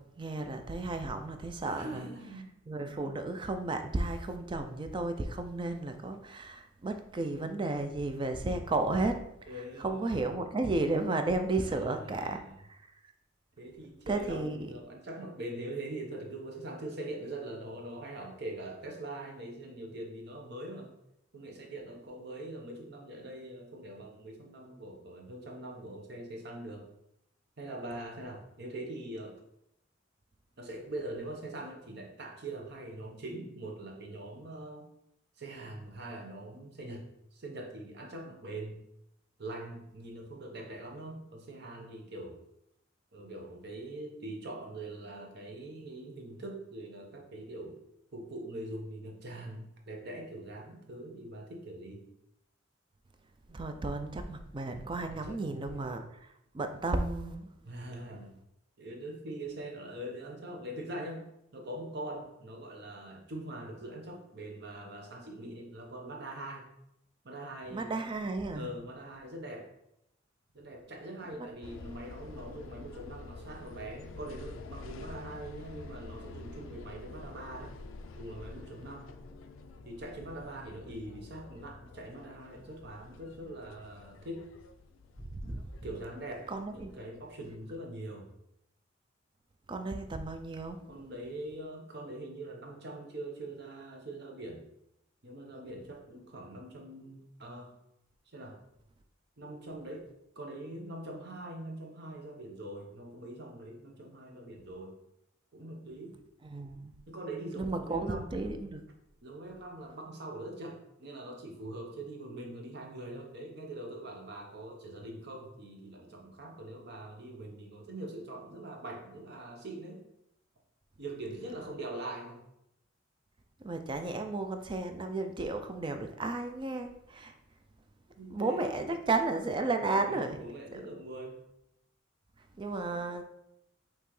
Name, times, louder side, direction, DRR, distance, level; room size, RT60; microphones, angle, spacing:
voice 1, 0.0-2.1 2.7-9.2 9.8-12.4 12.7-12.8 14.1-14.6 53.5-57.5 67.7-68.7 85.2-85.6 86.5-86.9 89.7-90.8 106.4-106.9 107.6-108.8 123.6-127.3 128.3-130.4 132.6-133.2, right 2 dB, 25° right, 7 dB, 0.3 m, -33 dB
voice 2, 1.6-2.5 9.5-10.3 11.5-12.5 13.6-20.9 21.3-26.9 27.6-29.4 30.6-34.9 35.4-38.8 39.4-42.4 43.1-47.8 48.1-52.0 55.1-55.8 57.6-58.4 58.8-61.2 61.5-66.6 67.2-67.9 68.5-69.7 70.5-77.7 78.2-79.1 79.9-84.5 85.8-88.3 90.9-94.6 95.2-97.7 98.3-98.6 99.4-100.1 100.3-105.0 105.5-106.2 107.1-108.3 109.2-120.0 121.0-122.4 128.2-128.7 129.8-131.4 132.9-133.0, right 1 dB, 55° right, 1 dB, 0.8 m, -43 dB
sound 1, 71.6-87.8, left 3 dB, 75° left, 0.3 m, -48 dB
5.5 x 2.9 x 3.1 m, 0.80 s
head